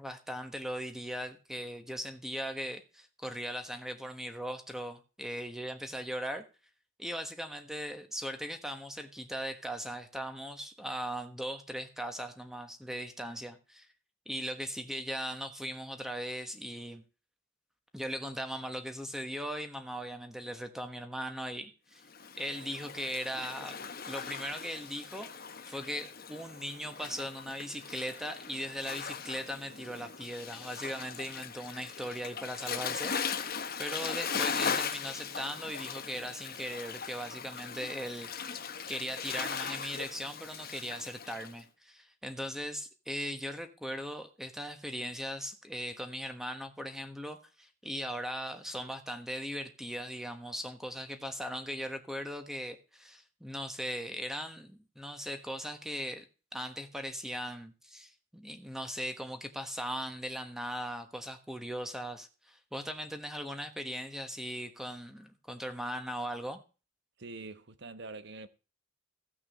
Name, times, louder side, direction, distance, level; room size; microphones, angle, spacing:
voice 1, 0.0-6.4 7.0-13.9 14.3-17.0 17.9-22.0 22.4-25.3 25.7-56.3 56.5-66.6, equal, ahead, 1.2 m, -39 dB
Waves surf, 22.1-41.5, left 6 dB, 45° left, 1.1 m, -39 dB
voice 2, 67.2-68.5, right 3 dB, 55° right, 1.0 m, -44 dB
16.0 x 6.1 x 6.4 m
head